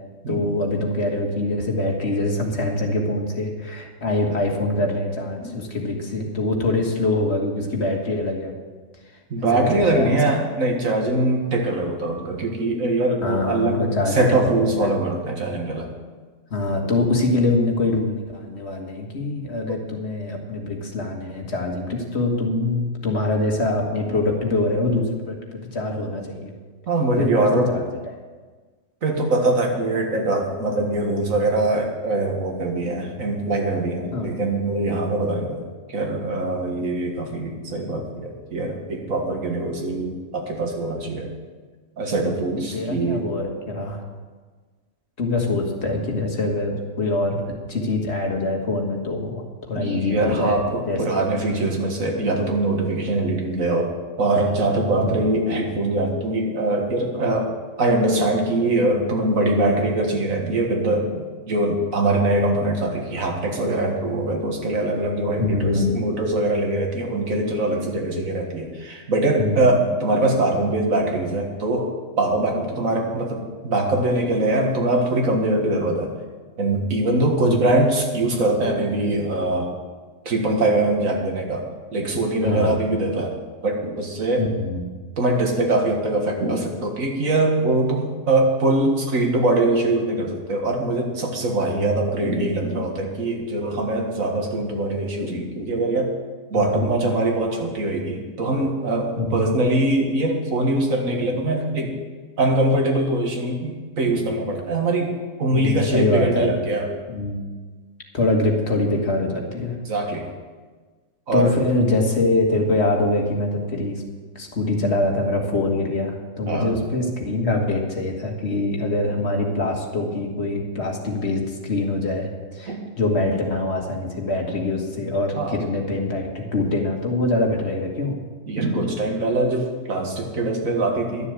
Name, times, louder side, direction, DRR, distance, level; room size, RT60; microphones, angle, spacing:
voice 1, 0.3-8.5 9.5-10.4 13.2-15.0 16.5-26.5 27.2-28.2 34.1-34.3 42.7-44.0 45.2-51.0 65.4-65.9 69.4-69.7 77.4-77.6 82.4-82.8 84.4-84.8 96.5-97.1 99.2-99.6 105.5-106.5 107.1-107.4 108.1-109.8 111.3-114.0 114.4-128.2, left 2 dB, 55° left, 1 dB, 1.9 m, -24 dB
voice 2, 9.3-13.8 14.1-15.9 26.9-27.7 29.0-35.6 35.9-41.3 42.0-43.3 49.7-53.9 54.2-57.5 57.8-76.1 76.6-79.7 80.3-81.6 81.9-84.5 85.2-96.1 96.5-102.0 102.4-106.9 109.9-110.3 111.3-111.6 116.5-116.7 122.7-122.8 125.4-125.6 128.5-131.3, right 2 dB, 90° right, 1 dB, 2.1 m, -22 dB
12.0 x 7.0 x 8.1 m, 1.4 s
omnidirectional pair, 1.4 m